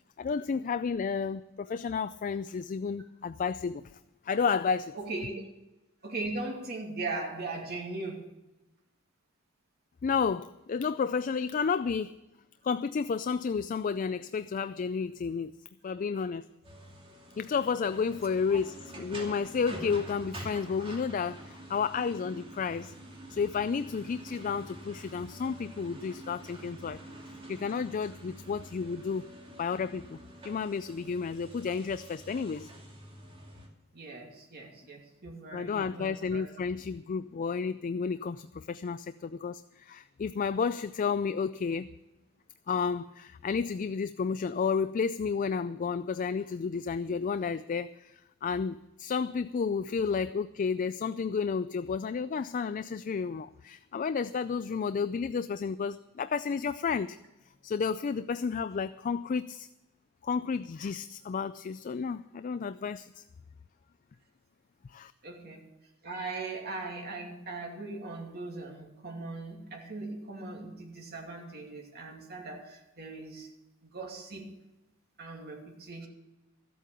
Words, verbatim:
I don't think having um, professional friends is even advisable. I don't advise it. Okay, okay, you don't think they are they are genuine? No, there's no professional. You cannot be competing for something with somebody and expect to have genuinity in it. If we're being honest, if two of us are going for a race, we might say, okay, we can be friends, but we know that our eye is on the prize. So if I need to hit you down to push you down, some people will do it without thinking twice. You cannot judge with what you will do by other people. Human beings will be humans. They put their interest first, anyways. Yes, yes, yes. You're So I very, don't you're advise very, any very. friendship group or anything when it comes to professional sector because if my boss should tell me, okay, um, I need to give you this promotion or replace me when I'm gone because I need to do this and you're the one that is there. And some people will feel like, okay, there's something going on with your boss and they're going to start unnecessary rumor. And when they start those rumors, they'll believe this person because that person is your friend. So they'll feel the person have like concrete, concrete gist about you. So no, I don't advise it. Okay. I I I, I agree on those um, common. I feel the common the disadvantages. I understand that there is gossip and reputation.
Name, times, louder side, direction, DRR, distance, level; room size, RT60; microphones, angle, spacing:
voice 1, 0.2-3.8 4.2-5.0 10.0-12.1 12.6-15.5 15.8-16.4 17.4-22.9 23.3-27.0 27.5-29.3 29.6-30.2 30.4-32.7 35.5-41.9 42.7-57.2 57.6-59.7 60.2-63.2 64.9-65.1, left 5 dB, 40° left, 13 dB, 0.3 m, -31 dB
voice 2, 4.9-5.3 6.0-8.3 18.5-18.6 33.9-36.5 65.2-65.7 66.0-73.5 73.8-74.4 75.2-76.1, right 3 dB, 50° right, 0 dB, 2.7 m, -39 dB
sound 1, 16.6-33.7, right 1 dB, 25° right, 2.7 m, -47 dB
14.0 x 8.5 x 6.8 m, 1.0 s
head